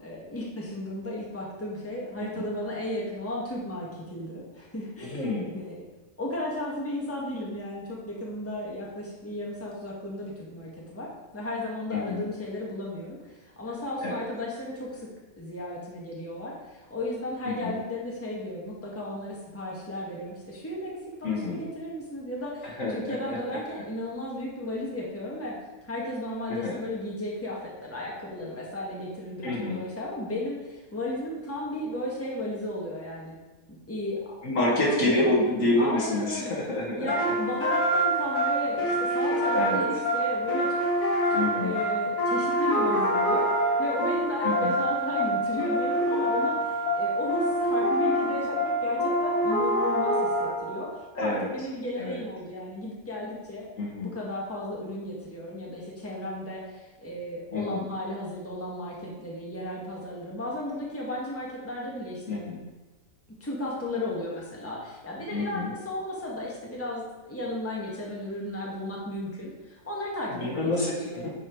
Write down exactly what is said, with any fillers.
Eee, ilk taşındığımda ilk baktığım şey haritada bana en yakın olan Türk marketiydi. Hımm. Eee, o kadar şanslı bir insan değilim yani. Çok yakınımda yaklaşık bir yarım saat uzaklığında bir Türk marketi var ve her zaman da Hı hı. aradığım şeyleri bulamıyorum. Ama sağ olsun Evet. arkadaşlarım çok sık ziyaretime geliyorlar. O yüzden Hı her hı. geldiklerinde şey diyorum, mutlaka onlara siparişler veriyorum. İşte, "Şu ürün eksik, Hı bana şunu hı. getirir misiniz?" ya da Türkiye'den dönerken inanılmaz büyük bir valiz yapıyorum ve herkes normalde, işte, Evet. böyle giyeceği kıyafetler, ayakkabıları vesaire getirir Hı götürür hı. böyle şey ama benim valizim tam bir böyle şey valizi oluyor yani. İii, a Market gibi oldu diyebilir Aynen misiniz? öyle. Yani baharattan tam böyle, işte, salçadan Evet. işte, böyle çok Hı çok, hı. eee, çeşitli bir valizim oluyor ve o beni Hı belki beş hı. altı ay götürüyor diyebilirim ama onu, eee, o hissi farklı bir ülkede yaşamak gerçekten inanılmaz hissettiriyor. Artık benim Evet, bir evet. geleneğim oldu yani gidip geldikçe Hı bu hı. kadar fazla ürün getiriyorum ya da, işte, çevremde, eee, Hı olan, hı. hâlihazırda olan marketleri, yerel pazarları, bazen buradaki yabancı marketlerde bile, Hı işte, hı. Türk haftaları oluyor mesela. Ya, Hı birebir hı. aynısı olmasa da, işte, biraz yanından geçen ürünler bulmak mümkün. Onları takip etmeye Nasıl çalışıyorum.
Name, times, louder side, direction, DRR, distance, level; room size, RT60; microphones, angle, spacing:
voice 1, 0.0-5.9 6.2-15.1 15.4-20.9 21.2-25.5 25.8-33.4 33.9-35.3 35.8-36.5 36.9-43.5 43.8-53.7 54.1-62.5 63.4-71.3, left 1 dB, 10° left, -3 dB, 1.6 m, -34 dB
voice 2, 5.0-5.5 11.9-12.3 14.0-14.2 17.4-17.8 21.2-21.6 22.6-23.6 26.5-26.8 29.4-29.8 34.4-37.1 39.5-39.8 41.3-41.8 44.4-44.8 51.2-51.5 52.0-52.2 53.8-54.1 57.5-57.9 62.3-62.6 65.3-65.7 70.3-71.3, left 2 dB, 55° left, -2 dB, 1.7 m, -28 dB
sound 1, 37.1-50.9, equal, 85° left, 2.8 m, -26 dB
9.8 x 4.7 x 4.5 m, 1.2 s
omnidirectional pair, 1.7 m